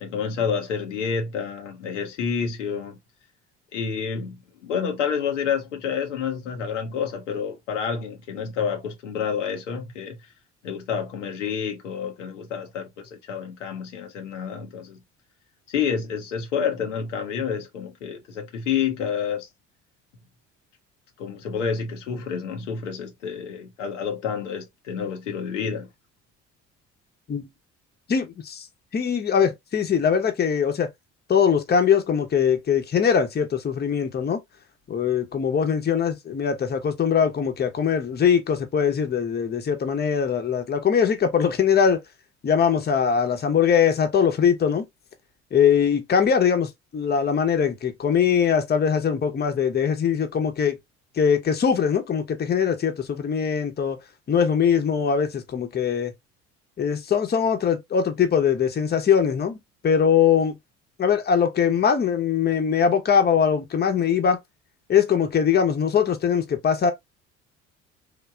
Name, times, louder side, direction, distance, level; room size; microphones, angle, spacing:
voice 1, 0.0-3.0 3.7-10.2 10.6-15.0 15.7-19.5 21.2-25.9, left 7 dB, 85° left, 0.7 m, -29 dB
voice 2, 28.1-28.7 28.9-30.9 31.3-34.4 34.9-42.0 42.4-44.8 45.5-50.8 51.2-54.0 54.3-56.1 56.8-59.6 59.8-60.5 61.0-64.4 64.9-66.9, left 7 dB, 30° left, 0.8 m, -21 dB
3.2 x 2.2 x 2.3 m
hypercardioid pair, 55°, 36 cm